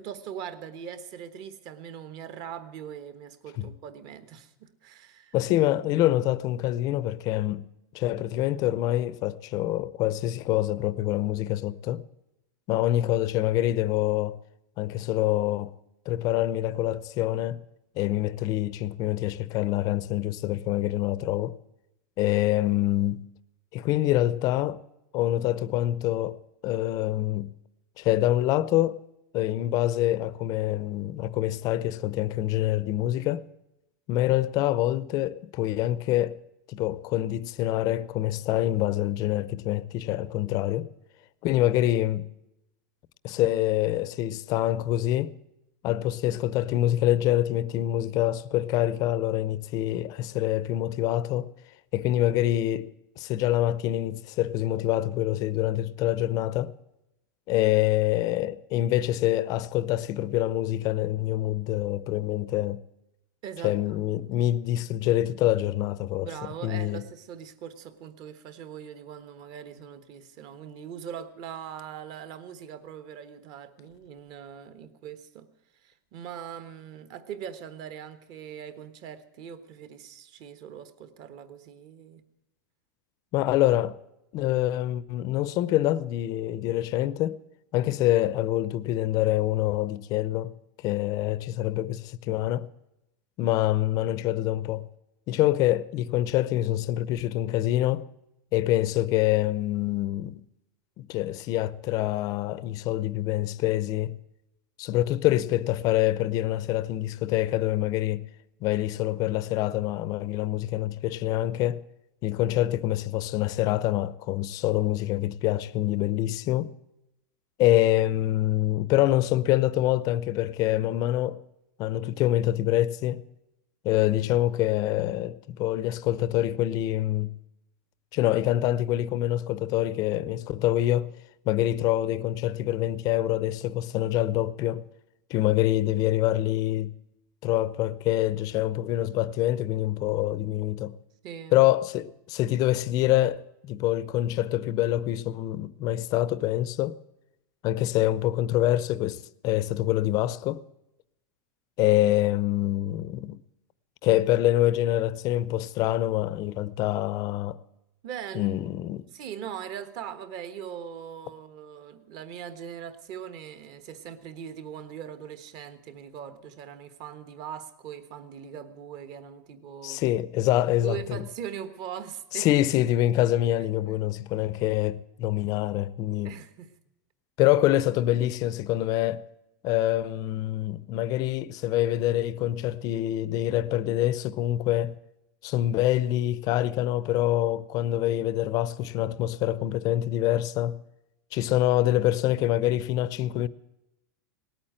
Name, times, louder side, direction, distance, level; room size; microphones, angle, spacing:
voice 1, 0.0-5.3 63.4-63.7 64.1-64.5 66.2-75.5 75.8-82.2 141.2-141.6 158.0-158.6 159.1-170.0 170.8-172.5 176.2-176.7, right 8 dB, 40° right, 1.3 m, -41 dB
voice 2, 5.3-7.6 7.9-12.0 12.7-14.4 14.8-15.7 16.1-17.6 18.0-21.6 22.2-23.3 23.7-24.8 25.1-26.4 26.6-27.5 28.0-29.0 29.3-33.5 34.1-36.4 36.7-40.9 41.4-42.3 43.2-45.3 45.8-51.5 51.9-56.7 57.5-62.8 63.6-67.0 83.3-84.0 84.3-87.4 87.7-90.5 90.8-92.7 93.4-94.9 95.3-98.1 98.5-100.4 101.0-104.2 104.8-108.3 108.6-111.8 112.2-116.7 117.6-121.4 121.8-123.2 123.8-127.3 128.1-131.1 131.5-134.8 135.3-136.9 137.4-141.0 141.5-147.0 147.6-150.6 151.8-153.4 154.0-157.6 158.3-159.1 169.8-171.2 172.3-176.3 177.4-179.2 179.6-185.0 185.4-190.8 191.3-193.5, left 14 dB, 35° left, 0.6 m, -25 dB
18.5 x 8.8 x 8.8 m
supercardioid pair, 155°, 11 cm